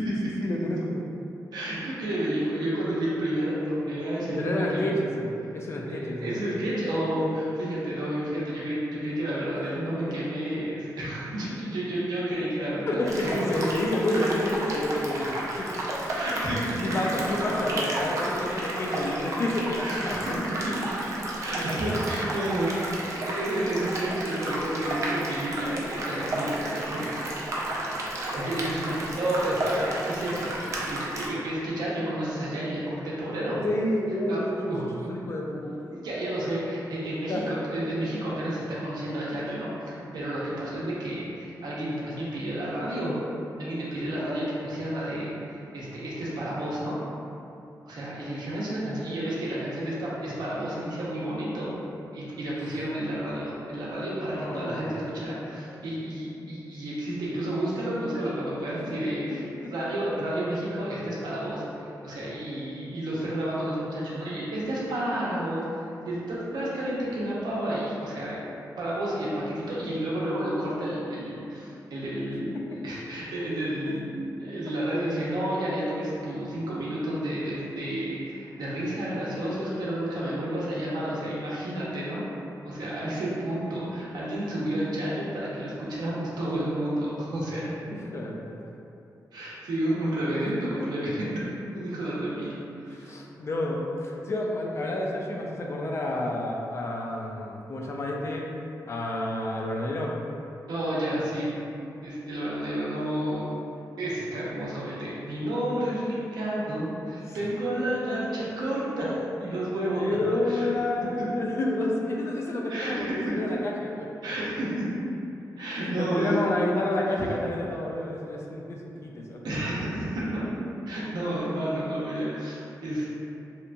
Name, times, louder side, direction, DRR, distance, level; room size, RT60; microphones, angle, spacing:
voice 1, 0.1-1.0 4.4-6.4 12.9-15.8 16.8-20.2 33.6-34.7 35.1-35.8 37.3-37.5 54.3-55.0 59.3-59.7 72.4-72.6 73.9-74.0 88.1-88.7 90.8-90.9 93.0-98.5 98.9-100.1 107.3-107.4 108.1-108.4 110.0-114.1 115.8-119.4, left 1 dB, 40° left, -1 dB, 0.3 m, -29 dB
voice 2, 1.5-5.0 5.9-13.3 14.1-14.2 16.1-16.6 19.8-20.5 21.4-27.5 28.3-30.5 30.9-33.6 34.3-34.4 34.7-35.1 35.9-43.2 43.6-47.1 47.9-51.7 52.1-59.4 59.7-68.4 68.8-82.2 82.6-87.6 89.3-91.2 91.7-93.1 100.7-101.5 102.0-103.5 104.0-110.1 110.4-110.7 112.7-113.3 114.2-114.9 115.6-116.5 119.4-120.2 120.9-123.1, right 1 dB, 85° right, -7 dB, 0.7 m, -31 dB
sound 1, 13.0-31.3, right 1 dB, 50° right, 0.4 m, -32 dB
2.8 x 2.5 x 2.2 m, 2.8 s
wide cardioid pair, 125°, 7 cm